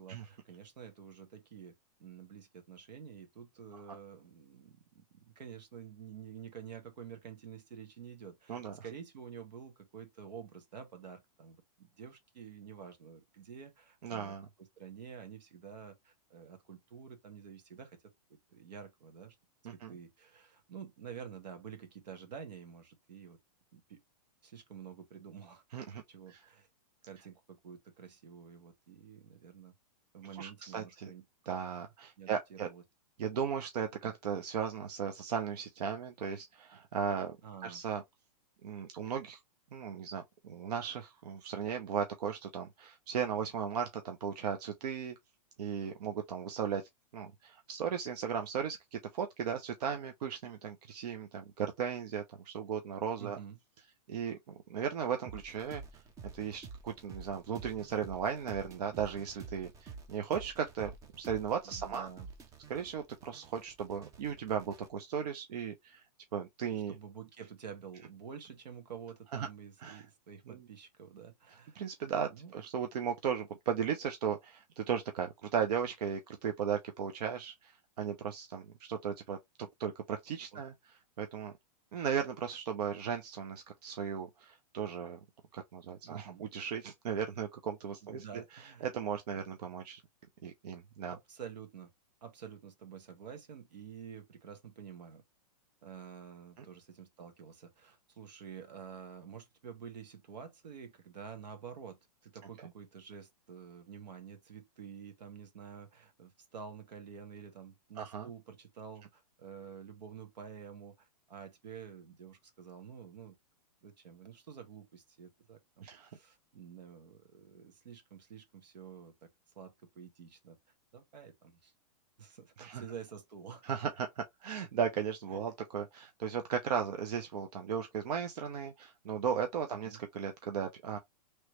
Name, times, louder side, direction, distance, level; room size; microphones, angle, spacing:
voice 1, 0.0-18.0 18.5-19.3 19.7-23.4 23.7-24.0 24.4-25.6 26.1-26.7 27.0-29.7 30.1-31.2 32.2-32.8 34.0-34.1 37.4-37.8 53.2-53.6 61.6-62.3 66.9-71.8 72.3-72.5 80.5-80.6 86.0-86.4 88.0-88.9 91.1-91.9 92.2-95.2 95.8-113.4 113.8-119.3 119.5-120.6 120.9-121.7 122.2-123.8 125.3-125.4 129.8-130.0, right 7 dB, 85° right, 1.3 m, -49 dB
voice 2, 14.0-14.5 19.6-19.9 25.7-26.0 26.3-26.4 30.4-31.1 31.5-32.7 33.2-37.4 37.6-38.0 38.6-39.4 39.7-45.2 45.6-53.4 54.1-56.0 56.3-62.1 62.7-66.0 66.3-66.9 69.3-69.5 69.8-70.0 70.5-70.6 71.8-79.4 79.8-80.7 81.2-81.5 81.9-85.2 85.5-90.0 90.4-91.2 96.6-96.7 108.0-108.3 115.8-116.1 122.6-122.8 123.6-131.0, right 7 dB, 70° right, 0.7 m, -36 dB
sound 1, 55.2-64.9, right 5 dB, 15° right, 0.5 m, -50 dB
3.1 x 3.1 x 3.0 m
hypercardioid pair, 150°, 21 cm